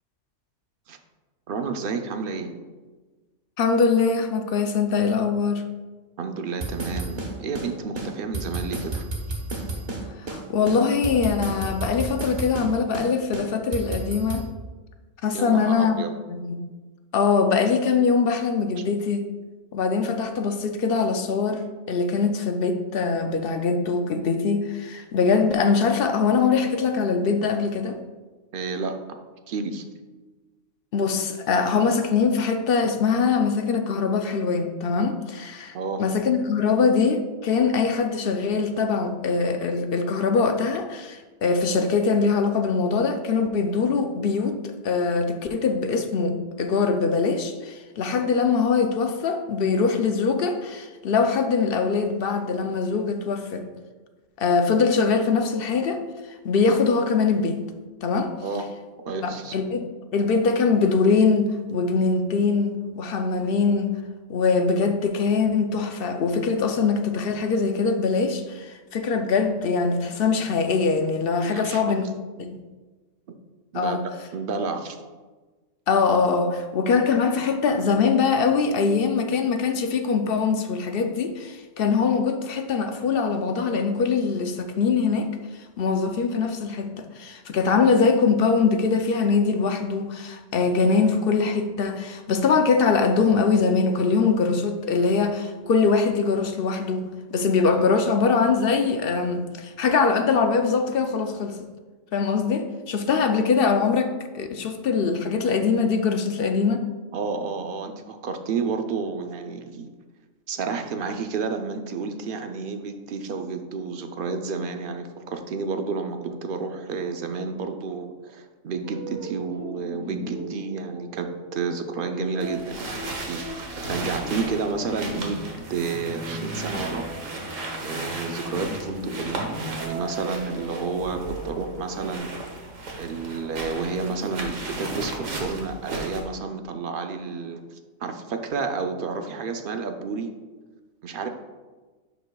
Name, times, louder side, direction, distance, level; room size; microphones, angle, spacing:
voice 1, 1.5-2.5 6.2-9.1 15.3-16.1 28.5-29.0 29.5-29.8 35.7-36.0 58.4-58.7 59.0-59.6 71.5-72.0 73.7-74.0 74.3-75.0 103.2-103.4 107.1-109.9 110.5-125.4 125.7-127.1 127.8-132.3 133.0-140.3 141.0-141.3, right 4 dB, 55° right, 0.6 m, -30 dB
voice 2, 3.6-5.6 10.2-14.4 15.2-16.0 16.3-16.6 17.1-19.3 19.7-28.0 30.9-53.7 54.4-56.0 56.3-57.6 58.0-58.3 59.2-64.0 64.3-72.0 72.4-72.6 73.7-74.1 75.9-85.3 85.8-101.6 102.1-106.8, left 5 dB, 60° left, 0.7 m, -22 dB
sound 1, 6.6-7.7 8.0-8.1 8.3-10.0 10.3-10.4 10.7-12.7 12.9-13.1 13.3-14.4, right 2 dB, 40° right, 1.0 m, -31 dB
sound 2, 118.8-132.2, equal, 20° right, 2.3 m, -38 dB
sound 3, 122.4-136.2, right 2 dB, 90° right, 1.5 m, -36 dB
11.0 x 5.1 x 2.3 m
omnidirectional pair, 1.3 m